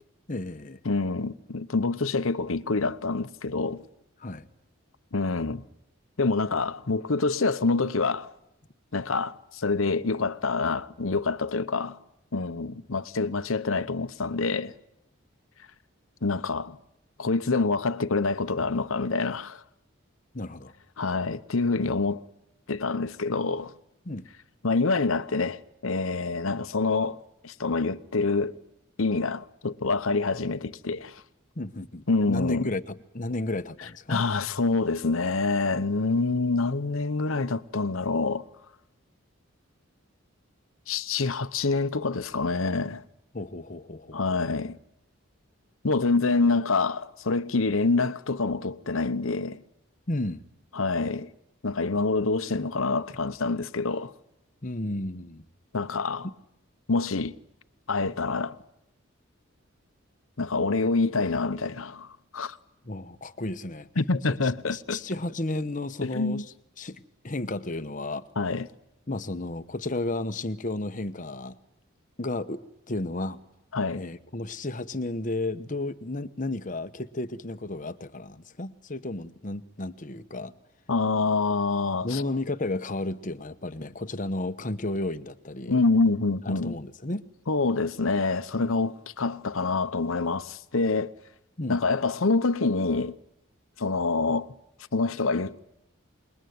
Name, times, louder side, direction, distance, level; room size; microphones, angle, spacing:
voice 1, 0.3-0.8 4.2-4.4 20.3-20.7 24.0-24.3 31.6-34.2 43.3-44.4 50.1-50.4 54.6-55.4 56.2-56.3 62.8-63.9 64.3-66.5 66.8-68.3 69.1-71.6 72.2-73.4 73.9-80.5 82.0-85.8 86.4-87.2 91.6-91.8, left 2 dB, 40° left, 1.0 m, -33 dB
voice 2, 0.8-3.8 5.1-5.6 6.2-8.3 8.9-12.0 12.3-14.7 16.2-16.8 17.2-19.6 21.0-22.2 22.7-23.7 24.6-27.2 27.4-28.5 29.0-31.2 32.1-32.7 34.1-38.4 40.9-43.0 44.1-44.8 45.8-49.6 50.7-51.3 51.6-54.1 55.7-56.3 56.9-57.4 57.9-58.6 60.4-62.1 62.3-62.6 64.0-65.0 66.0-66.4 68.4-68.7 73.7-74.0 80.9-82.2 85.7-86.7 87.5-91.1 91.7-93.2 93.8-94.5 94.9-95.6, left 3 dB, 75° left, 0.9 m, -26 dB
26.5 x 22.0 x 9.5 m
head